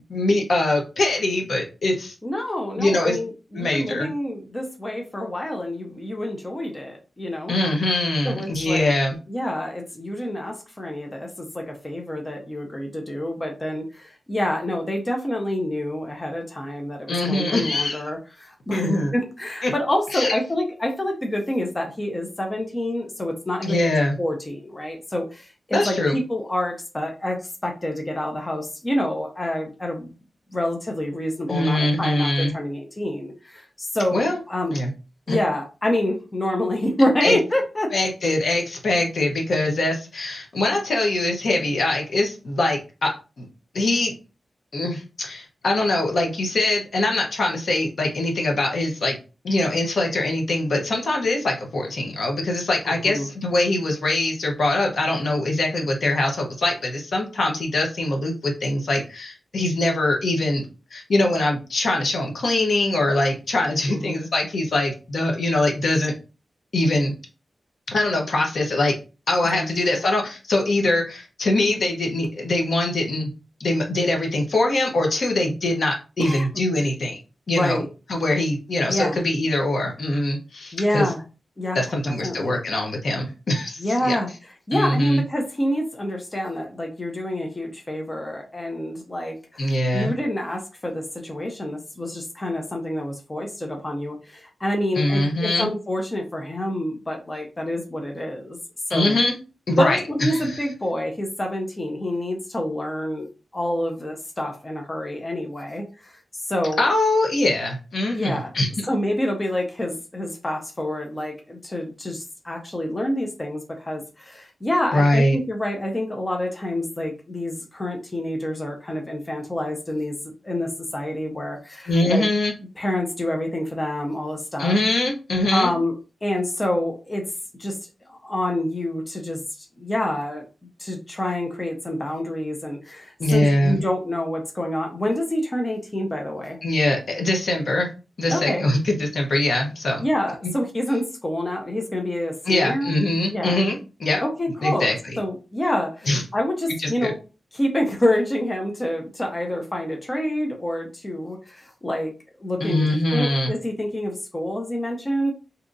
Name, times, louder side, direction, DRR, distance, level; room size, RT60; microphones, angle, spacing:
voice 1, 0.1-2.1 2.8-3.2 3.5-4.1 7.5-9.2 17.1-18.0 18.7-19.1 19.6-19.7 20.1-20.3 23.6-24.2 25.7-26.2 31.5-32.5 34.1-34.4 34.7-34.9 35.3-35.4 37.2-37.4 37.9-43.5 43.7-44.1 44.7-49.2 49.4-60.6 60.9-66.1 66.7-67.1 67.9-69.0 69.3-73.3 73.6-77.2 77.5-77.8 78.1-81.1 81.7-84.2 84.7-85.2 89.6-90.1 95.0-95.7 98.9-99.4 99.7-100.6 106.8-108.9 114.9-115.4 121.9-122.5 124.6-125.7 133.2-133.8 136.6-137.9 138.2-140.0 140.4-140.5 142.5-144.2 144.6-145.2 146.1-146.2 146.8-147.1 152.6-153.5, left 2 dB, 60° left, 2 dB, 0.8 m, -23 dB
voice 2, 2.2-7.5 8.2-8.9 9.3-18.8 19.1-23.8 24.2-30.1 30.5-34.7 35.3-37.9 52.9-53.3 63.9-64.2 69.4-69.9 76.2-76.5 77.5-77.9 78.9-79.2 80.7-81.2 81.6-82.6 83.8-84.3 84.7-98.6 98.9-99.2 99.8-106.9 108.1-108.5 108.9-122.2 122.8-124.7 125.5-125.9 126.2-127.3 127.6-127.8 128.1-129.4 129.8-130.4 130.8-136.6 138.3-138.6 140.0-142.9 143.3-143.6 144.2-147.2 147.5-152.1 152.4-155.3, left 1 dB, 20° left, 1 dB, 0.6 m, -27 dB
2.7 x 2.4 x 3.8 m, 0.33 s
wide cardioid pair, 120°, 0 cm